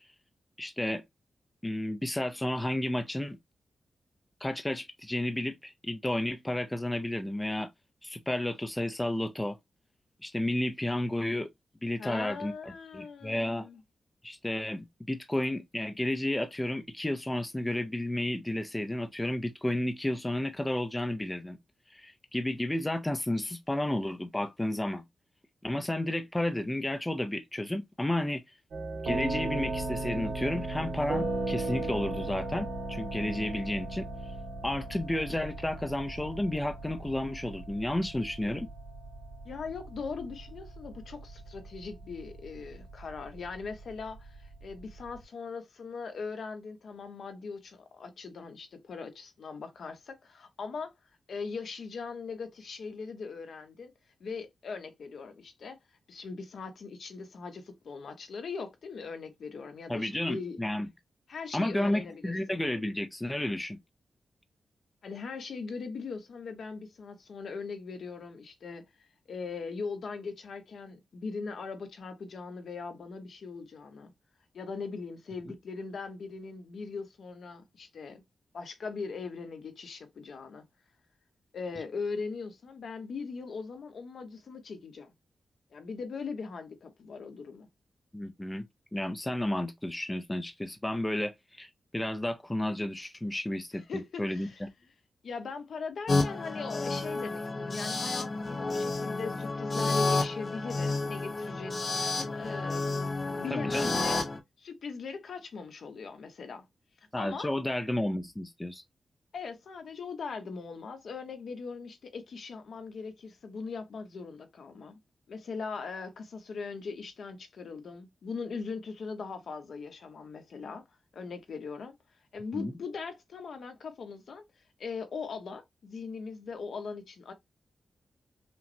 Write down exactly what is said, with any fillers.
İşte bir saat sonra hangi maçın kaç kaç biteceğini bilip iddia oynayıp para kazanabilirdim. Veya Süper Loto, sayısal loto, işte Milli Piyango'yu bilet arardım belki. Ha. Veya işte Bitcoin, yani geleceği atıyorum iki yıl sonrasını görebilmeyi dileseydin, atıyorum Bitcoin'in iki yıl sonra ne kadar olacağını bilirdin. Gibi gibi, zaten sınırsız paran olurdu baktığın zaman. Ama sen direkt para dedin. Gerçi o da bir çözüm. Ama hani geleceği bilmek isteseydin, atıyorum, hem paran kesinlikle olurdu zaten. Çünkü geleceği bileceğin için. Artı bir özellik daha kazanmış olurdun. Bir hakkını kullanmış olurdun. Yanlış mı düşünüyorum? Ya yok, doğru düşünüyorsun da bu çok stratejik bir e, karar. Yani mesela e, bir saat sonrasını öğrendiğin, tamam, maddi uç- açıdan, işte para açısından bakarsak, ama e, yaşayacağın negatif şeyleri de öğrendin ve örnek veriyorum, işte biz şimdi bir saatin içinde sadece futbol maçları yok, değil mi? Örnek veriyorum, ya da Tabii işte canım. bir Yani her ama şeyi görmek istediğinde öğrenebilirsin. görebileceksin. Öyle düşün. Hani her şeyi görebiliyorsan ve ben bir saat sonra, örnek veriyorum, işte e, yoldan geçerken birine araba çarpacağını veya bana bir şey olacağını, ya da ne bileyim sevdiklerimden birinin bir yıl sonra işte başka bir evrene geçiş yapacağını e, öğreniyorsam, ben bir yıl o zaman onun acısını çekeceğim. Yani bir de böyle bir handikapı var o durumun. Hı hı. Yani sen de mantıklı düşünüyorsun açıkçası. Ben böyle biraz daha kurnazca düşünmüş gibi hissettim söylediğince. Ya ben para derken hani o şey demek istedim. Yani hayatımda o şekilde sürprizlerle yaşayabiliriz. Ne getireceğini e, Tabii canım. bilemem de sürprizleri kaçmamış oluyor mesela. Sadece Ama o derdim olmasını istiyorsun. evet, sadece o derdim olmaz. Örnek veriyorum, işte ek iş yapmam gerekirse bunu yapmak zorunda kalmam. Mesela e, kısa süre önce işten çıkarıldım. Bunun üzüntüsünü daha fazla yaşamam mesela. Örnek veriyorum. E, Hı. bu, bu dert tamamen kafamızdan, e, o alan, zihnimizde o alan için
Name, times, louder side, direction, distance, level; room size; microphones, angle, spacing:
voice 1, 0.6-1.0 1.6-3.4 4.4-7.7 8.0-9.6 10.2-11.5 11.8-13.7 14.2-21.6 21.9-25.0 25.6-28.4 29.0-34.3 34.6-38.7 59.9-60.9 61.5-63.8 88.1-88.6 88.9-93.8 94.2-94.7 103.5-104.0 107.1-108.8 122.5-122.7, left 1 dB, 10° left, 0.4 m, -32 dB
voice 2, 12.0-13.8 39.4-50.9 51.3-53.9 54.2-55.8 56.1-60.6 61.3-62.6 65.0-74.1 74.5-78.2 78.5-80.6 81.5-85.1 85.7-87.7 93.9-94.6 95.2-102.8 103.4-104.2 104.6-106.7 107.2-107.5 109.3-115.0 115.3-120.8 121.1-121.9 122.3-124.4 124.8-127.3, left 5 dB, 65° left, 0.9 m, -40 dB
sound 1, 28.7-45.2, right 2 dB, 85° right, 1.6 m, -37 dB
sound 2, 96.1-104.4, left 3 dB, 35° left, 0.7 m, -30 dB
5.6 x 2.1 x 2.6 m
wide cardioid pair, 170°, 0 cm